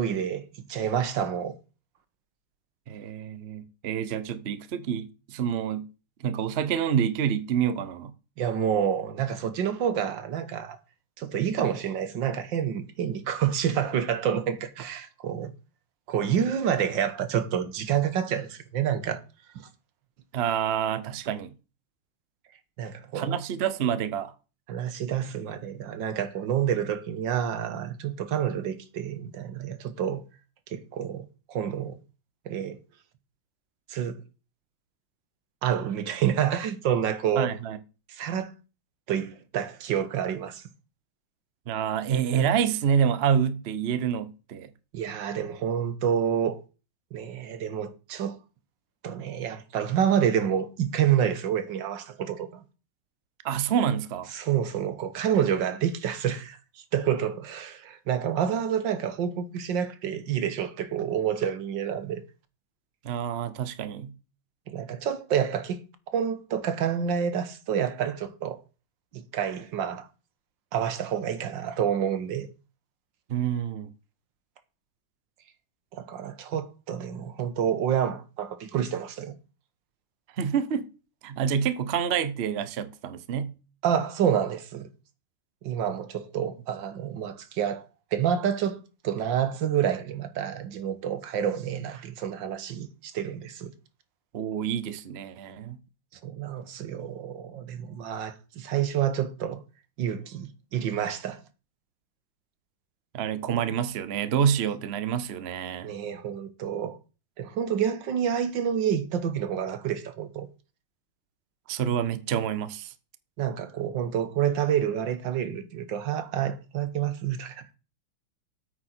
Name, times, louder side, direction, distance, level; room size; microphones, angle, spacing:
voice 1, 0.0-1.5 8.4-10.8 11.2-15.5 16.1-19.2 19.6-19.7 22.8-23.4 24.7-30.2 30.7-32.0 32.5-32.8 33.9-34.2 35.6-37.5 38.1-38.5 39.1-40.6 44.9-46.6 47.1-48.4 49.0-52.6 54.3-56.6 56.9-62.2 64.7-65.8 66.1-68.6 69.1-70.1 70.7-72.5 75.9-79.4 83.8-84.9 85.6-87.9 88.1-88.8 89.0-93.7 96.2-99.6 100.0-101.4 105.8-107.0 107.4-110.5 113.4-117.8, right 9 dB, 65° right, 1.7 m, -28 dB
voice 2, 2.9-5.9 6.2-8.1 20.3-21.5 23.1-24.3 37.4-37.8 41.7-44.7 53.4-54.3 63.0-64.1 73.3-73.9 80.4-80.9 81.2-83.5 94.3-95.8 103.1-105.9 111.7-112.9, right 8 dB, 85° right, 0.5 m, -27 dB
8.9 x 8.7 x 4.4 m
omnidirectional pair, 2.3 m